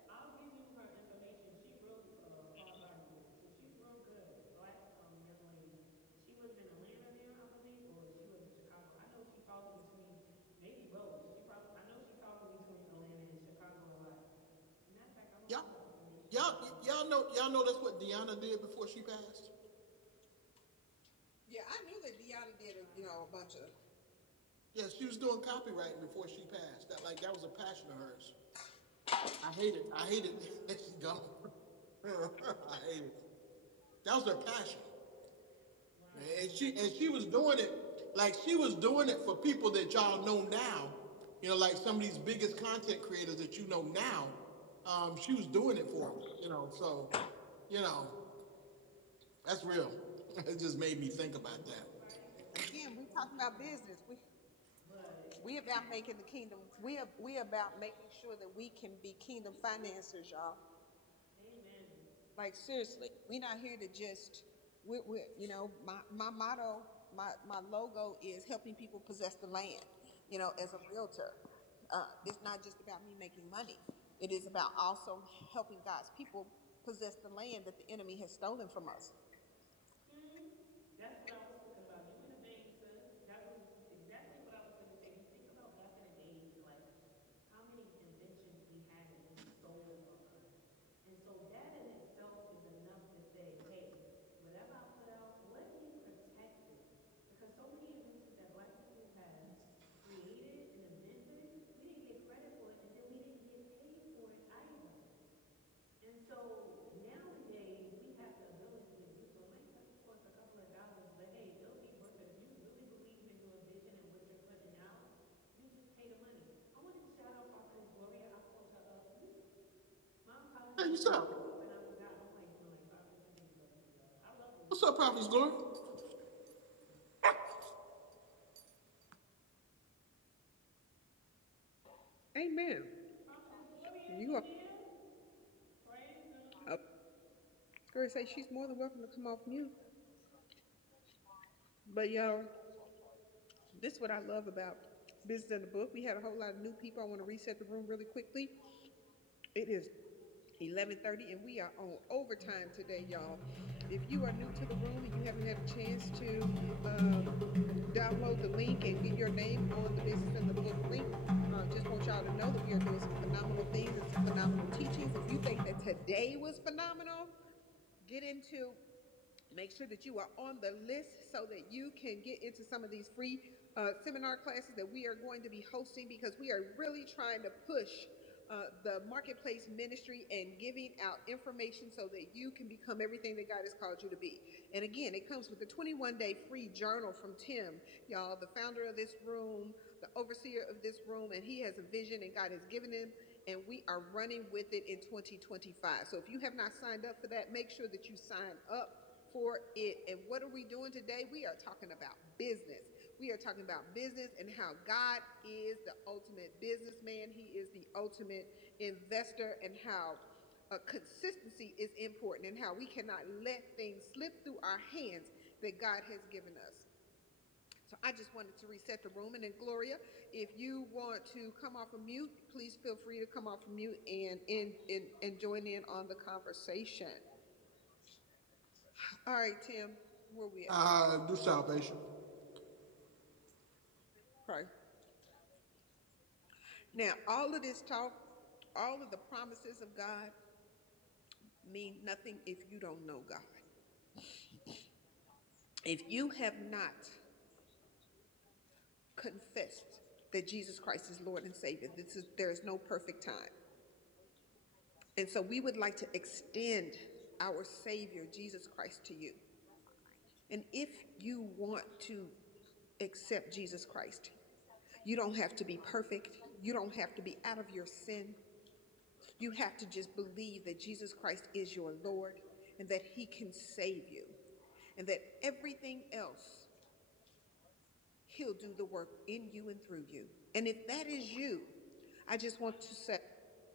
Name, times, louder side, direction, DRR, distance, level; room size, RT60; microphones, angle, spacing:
voice 1, 0.1-5.7 6.3-10.2 10.6-14.2 14.9-16.8 22.7-23.3 30.1-31.2 35.9-36.7 51.5-53.7 54.8-55.3 61.4-62.1 62.8-63.0 70.5-70.7 80.1-80.5 81.0-87.1 87.5-90.5 91.0-94.0 94.4-96.9 97.3-99.5 100.0-105.0 106.0-115.1 115.5-116.5 116.7-119.4 120.2-124.7 133.3-134.8 135.8-136.7, equal, 80° right, -4 dB, 3.8 m, -57 dB
voice 2, 16.3-19.3 24.7-28.3 29.6-31.3 32.0-33.1 34.1-34.8 36.1-37.7 38.1-41.0 41.4-44.3 44.8-46.1 46.4-47.1 47.7-48.1 49.4-50.0 50.3-51.8 52.6-52.7 120.8-121.3 124.7-125.6 127.2-127.5 230.7-232.0, right 5 dB, 60° right, 13 dB, 0.5 m, -36 dB
voice 3, 21.5-23.8 27.0-27.1 28.5-29.7 32.7-32.8 35.2-35.3 36.1-36.3 39.0-39.1 45.7-45.8 46.0-46.5 47.1-47.3 52.5-54.2 55.4-60.6 62.4-64.4 64.8-66.9 67.1-71.6 71.9-73.8 74.2-76.5 76.8-79.1 131.8-132.9 133.5-133.6 134.1-134.4 136.5-136.8 137.9-139.9 140.3-140.4 140.9-141.0 141.3-141.5 141.9-143.2 143.7-144.8 145.2-148.9 149.6-149.9 150.6-157.4 157.9-161.1 161.5-167.3 168.0-168.8 169.5-198.9 199.3-210.2 210.7-216.7 217.9-227.4 228.1-228.2 228.9-230.0 230.3-230.8 234.2-234.7 235.3-235.6 236.5-238.1 238.7-240.3 241.4-243.5 244.1-244.9 245.3-245.4 245.8-247.2 249.2-250.0 250.3-253.5 254.2-254.3 255.2-257.1 257.4-259.3 259.7-259.9 260.5-262.3 263.0-264.3 264.7-268.4 269.2-272.4 272.6-274.4 274.6-276.7 278.3-281.7 282.1-283.2, left 5 dB, 25° left, 16 dB, 0.3 m, -44 dB
sound 1, 152.4-152.7 153.0-165.6, left 1 dB, 5° right, 1.7 m, -38 dB
21.5 x 13.0 x 3.4 m, 2.8 s
head